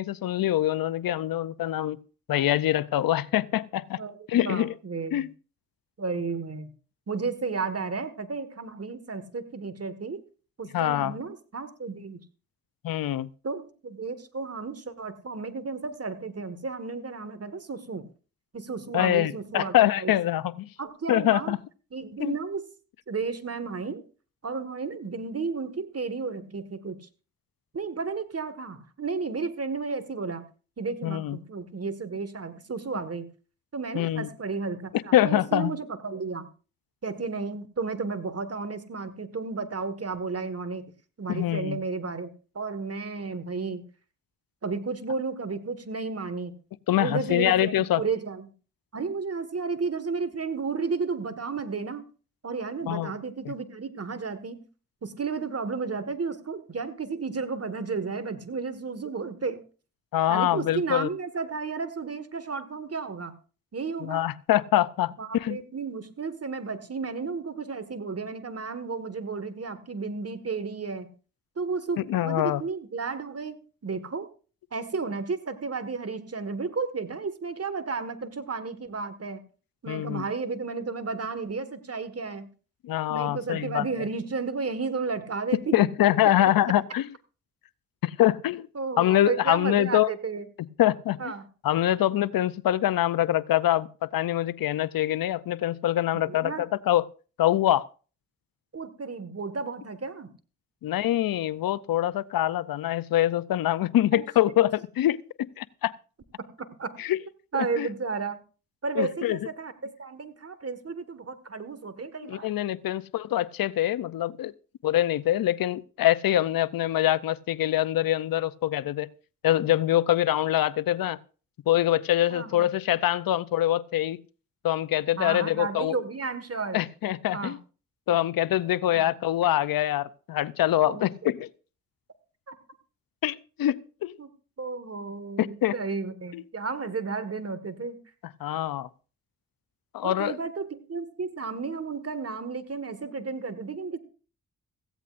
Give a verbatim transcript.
से सुन ली होगी उन्होंने कि हमने उनका नाम भैया जी रखा हुआ है। बाप रे, वही में मुझे इससे याद आ रहा है, पता है एक हमारी संस्कृत की टीचर थी, उसका नाम हाँ। ना था सुदेश। हम्म तो सुदेश को हम शॉर्ट फॉर्म में, क्योंकि हम सब सड़ते थे उनसे, हमने उनका नाम रखा था सुसु, कि सुसु आ गई, अरे सुसु आ गई अरे टाइप्स। राम। अब क्या हुआ, एक दिन ना उस सुदेश मैम आई और उन्होंने ना बिंदी उनकी टेढ़ी हो रखी थी कुछ, नहीं पता नहीं क्या था, नहीं नहीं मेरी फ्रेंड ने मुझे ऐसे ही बोला कि देखिए हम्म माँ ये सुदेश आ सुसु आ गई, तो मैं ना हम्म हंस पड़ी हल्का सा, तो उसने मुझे पकड़ लिया, कहती है नहीं तुम्हें तो मैं बहुत ऑनेस्ट मानती हूँ, तुम बताओ क्या बोला इन्होंने तुम्हारी फ्रेंड ने हम्म मेरे बारे में। और मैं भाई कभी कुछ बोलूं कभी कुछ, नहीं मानी। तुम्हें और इधर से हंसी नहीं आ मेरे रही थी फ्रेंड उस वक्त? पूरे जान, अरे मुझे हंसी आ रही थी, इधर से मेरी फ्रेंड घूर रही थी कि तू बता मत देना, और यार मैं बता हाँ देती तो बेचारी कहाँ जाती, उसके लिए भी तो प्रॉब्लम हो जाता है कि उसको यार किसी टीचर को पता चल जाए बच्चे मुझे सूसू बोलते, हालांकि हाँ उसकी नाम बिल्कुल। ही ऐसा था यार, अब सुदेश का शॉर्ट फॉर्म क्या होगा, यही होगा। बाप रे, हाँ इतनी मुश्किल से मैं बची, मैंने ना उनको कुछ ऐसे ही बोल दिया, मैंने कहा मैम वो मुझे बोल रही थी आपकी बिंदी टेढ़ी है, तो वो सुप मतलब हाँ इतनी ग्लैड हो गई। देखो ऐसे होना चाहिए सत्यवादी हरिश्चंद्र, बिल्कुल बेटा इसमें क्या बताया, मतलब छुपाने की बात है। मैंने कहा हम्म भाई अभी तो मैंने तुम्हें बता नहीं दिया सच्चाई क्या है, नहीं हाँ तो सही बात सत्यवादी है। हरिश्चंद्र को यहीं तुम लटका देती। ओहो, हमने तो क्या हमने मजे तो आते थे। हाँ हमने तो अपने प्रिंसिपल का नाम रख रखा था, अब पता नहीं मुझे कहना चाहिए कि नहीं, अपने प्रिंसिपल का नाम रखा रखा यार था कौ, कौआ। उत्तरी बोलता बहुत था क्या। नहीं वो थोड़ा सा काला था ना, इस वजह से उसका नाम हमने कौआ। हाय बेचारा, पर वैसे कैसा था, अंडरस्टैंडिंग था, प्रिंसिपल भी तो बहुत खड़ूस होते हैं कई नहीं बार। नहीं नहीं, प्रिंसिपल तो अच्छे थे, मतलब बुरे नहीं थे, लेकिन ऐसे ही हमने अपने मजाक मस्ती के लिए अंदर ही अंदर उसको कहते थे। जैसे जब भी वो कभी राउंड लगाते थे ना, कोई बच्चा जैसे हाँ थोड़े हाँ से शैतान, तो हम थोड़े बहुत थे ही, तो हम कहते थे हाँ अरे हाँ, देखो दादी कौ होगी आई एम श्योर। हाँ तो हम कहते थे देखो यार कौआ आ गया यार, हट चलो अब। ओहो सही में क्या मजेदार दिन होते थे। हाँ और और कई बार तो टीचर्स के सामने हम उनका नाम लेके हम ऐसे प्रिटेंड करते थे कि उनके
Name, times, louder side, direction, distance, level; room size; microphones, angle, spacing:
voice 1, 0.0-2.0 2.3-4.0 4.3-4.7 5.1-5.3 10.7-11.1 12.8-13.3 18.9-20.7 21.1-21.6 22.2-22.4 31.0-31.4 33.9-34.3 35.1-35.7 41.3-41.8 46.9-48.0 52.9-53.1 53.5-53.6 60.1-61.1 64.0-65.6 72.1-72.6 79.9-80.2 82.8-83.8 85.7-87.1 88.0-88.7 89.0-90.1 90.8-91.2 91.6-97.0 97.4-97.9 100.8-105.9 107.0-107.2 107.5-107.9 109.0-109.4 112.3-114.5 114.8-119.1 119.4-121.2 121.7-124.2 124.6-126.0 126.7-127.6 128.1-131.5 133.2-133.7 134.0-134.2 135.4-135.7 136.3-136.4 138.4-138.9 139.9-140.3, left 13 dB, 75° left, 0.6 m, -24 dB
voice 2, 4.0-5.3 6.0-6.7 7.1-10.2 10.6-12.2 13.4-18.1 18.5-20.1 20.8-21.5 21.9-22.6 23.1-24.0 24.4-27.1 27.7-30.5 30.8-33.3 33.7-36.4 37.0-40.9 41.2-42.3 42.6-43.8 44.6-46.5 47.0-48.5 48.9-52.1 52.4-54.6 55.0-59.6 60.3-63.3 63.7-64.2 65.2-71.1 71.6-74.3 74.7-79.4 79.8-82.5 83.1-85.9 86.2-86.3 88.7-90.5 91.2-91.4 96.2-96.7 98.7-100.3 104.1-104.3 106.6-107.0 107.5-108.4 108.8-109.7 110.0-112.5 122.3-122.7 125.2-126.8 127.3-127.5 128.9-129.1 130.9-131.3 132.5-132.6 134.2-134.3 134.6-138.0 140.0-144.0, right 4 dB, 45° right, 1.7 m, -33 dB
16.5 x 15.5 x 2.6 m
supercardioid pair, 50°, 34 cm